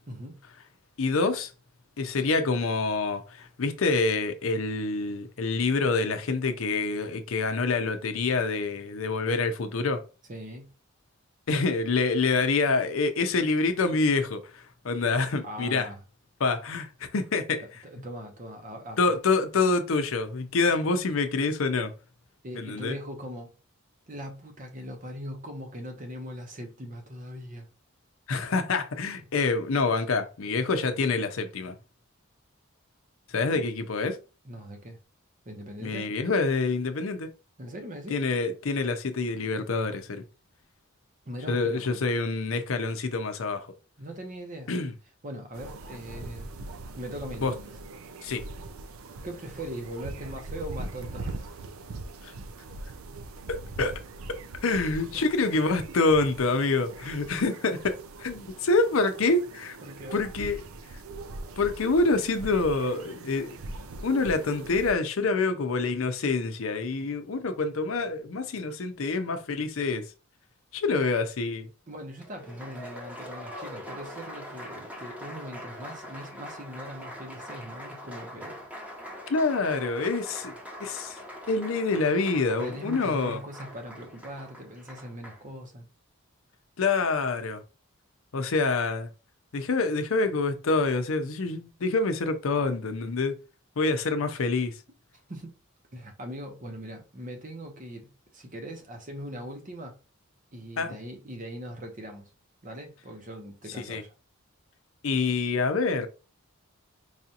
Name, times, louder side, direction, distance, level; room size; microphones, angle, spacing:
voice 1, 0.1-0.4 10.3-10.7 15.4-16.0 17.8-19.2 22.4-23.5 24.1-27.7 33.5-33.6 34.4-35.0 35.5-36.1 37.6-38.2 41.3-42.0 44.0-44.7 45.2-46.5 46.9-47.7 49.2-51.6 55.1-55.2 59.8-60.2 70.9-71.0 71.9-78.6 82.6-85.9 95.3-95.5 95.9-100.0 100.5-102.3 102.6-104.1, equal, 40° right, 0.9 m, -40 dB
voice 2, 1.0-1.5 2.0-10.0 11.5-15.9 16.4-16.9 17.1-17.6 19.0-21.9 22.5-22.9 28.3-31.7 33.3-34.2 35.8-37.3 38.1-40.2 41.5-43.7 44.7-44.9 47.4-47.5 48.2-48.4 53.5-54.0 54.6-59.8 60.1-60.6 61.6-63.6 64.0-70.0 70.7-71.7 79.3-80.5 80.8-81.2 81.5-83.4 86.8-87.6 88.3-89.1 89.5-93.3 93.8-94.7 100.8-101.0 103.8-104.0 105.0-106.1, left 3 dB, 75° left, 0.6 m, -26 dB
sound 1, 45.5-65.0, right 2 dB, 85° right, 0.5 m, -41 dB
Applause, 72.2-85.5, equal, 5° right, 0.9 m, -43 dB
4.8 x 2.5 x 2.8 m
head